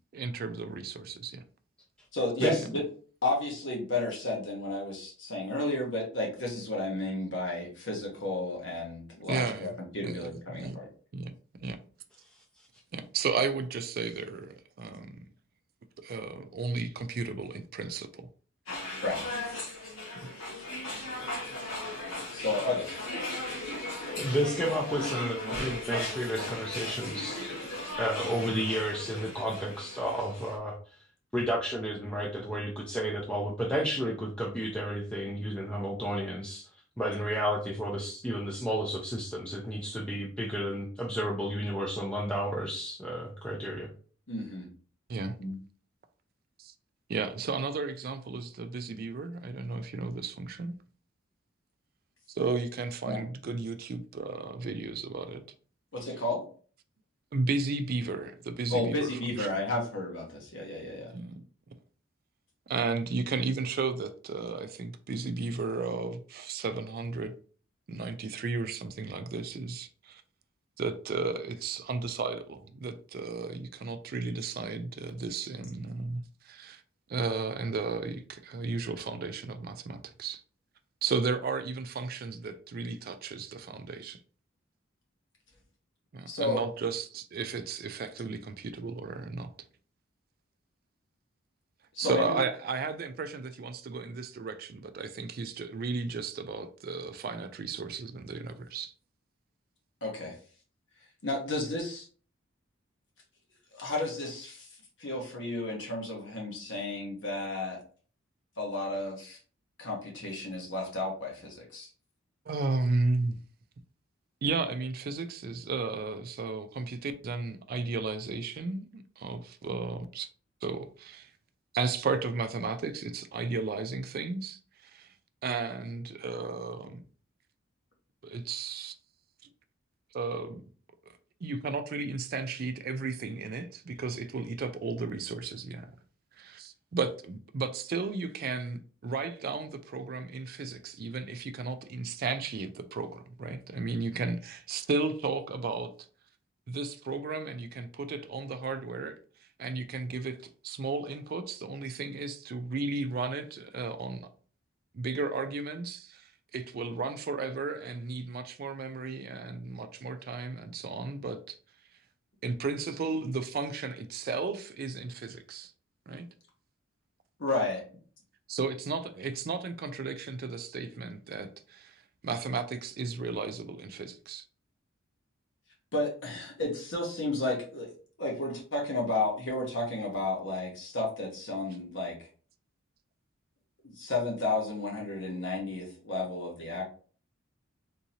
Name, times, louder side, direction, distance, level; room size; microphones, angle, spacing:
voice 1, 0.1-1.4 9.3-9.7 10.0-10.8 11.1-11.3 11.6-11.8 12.9-15.2 16.0-18.3 45.1-45.4 46.6-46.7 47.1-50.8 52.3-55.4 57.3-59.5 61.1-61.4 62.7-67.3 67.9-70.2 70.8-76.8 77.1-80.4 81.0-84.2 86.1-89.5 92.0-98.9 112.5-113.4 114.4-120.3 120.6-121.3 121.7-125.1 125.4-127.0 128.2-129.0 130.1-130.6 131.4-135.9 136.4-145.9 146.7-149.2 149.6-150.4 150.6-154.3 154.9-161.6 162.4-165.7 166.1-166.3 168.5-174.4, right 4 dB, 50° right, 0.4 m, -34 dB
voice 2, 2.1-2.8 3.2-10.8 19.0-19.2 22.3-22.9 44.3-44.7 45.4-45.5 53.1-53.2 55.9-56.4 58.7-61.1 86.3-86.6 91.9-92.4 100.0-100.4 101.2-102.1 103.7-104.7 105.0-107.8 108.6-109.4 109.8-111.9 167.4-167.8 175.9-177.9 178.2-182.2 183.8-186.8, left 2 dB, 65° left, 1.0 m, -32 dB
sound 1, 18.7-30.6, left 1 dB, 90° left, 1.7 m, -37 dB
voice 3, 24.1-27.6 28.0-30.7 31.3-36.7 37.0-43.9, equal, 5° left, 0.5 m, -32 dB
3.6 x 2.8 x 2.7 m
head